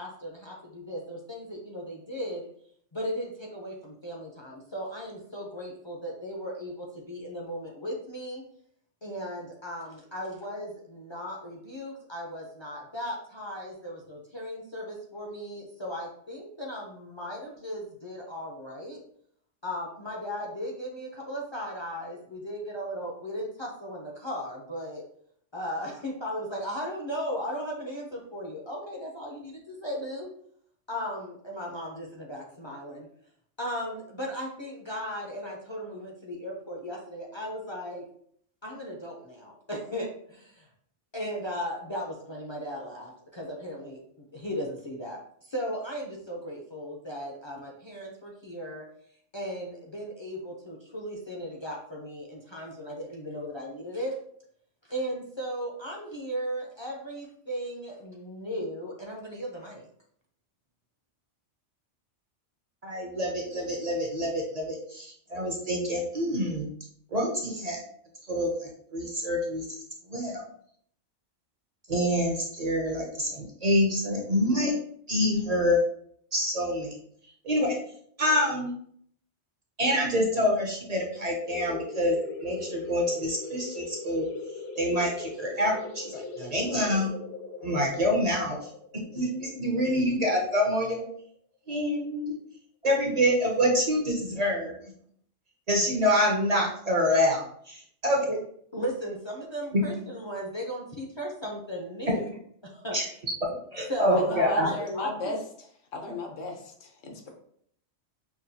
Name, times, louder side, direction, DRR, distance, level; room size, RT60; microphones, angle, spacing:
voice 1, 0.0-2.5 2.9-8.4 9.0-19.0 19.6-25.0 25.5-30.3 30.9-33.1 33.6-38.0 38.6-40.7 41.1-48.9 49.3-54.1 54.9-59.9 98.3-98.4 98.7-102.2 102.6-103.0 103.9-105.4, equal, 40° left, -2 dB, 0.4 m, -36 dB
voice 2, 62.8-66.7 67.1-67.8 68.3-69.8 70.1-70.5 71.9-74.7 75.1-75.8 76.3-76.9 77.4-77.8 78.2-78.7 79.8-84.3 84.8-87.1 87.6-88.6 88.9-91.0 91.7-92.4 92.8-94.7 95.7-98.3 99.7-99.8 102.1-102.2 102.9-103.0 103.7-104.7, equal, 45° right, 0 dB, 0.6 m, -26 dB
sound 1, 81.4-90.8, left 3 dB, 65° left, 0.8 m, -40 dB
voice 3, 104.1-107.3, left 3 dB, 90° left, 2 dB, 1.2 m, -34 dB
5.7 x 2.3 x 2.7 m, 0.64 s
omnidirectional pair, 1.2 m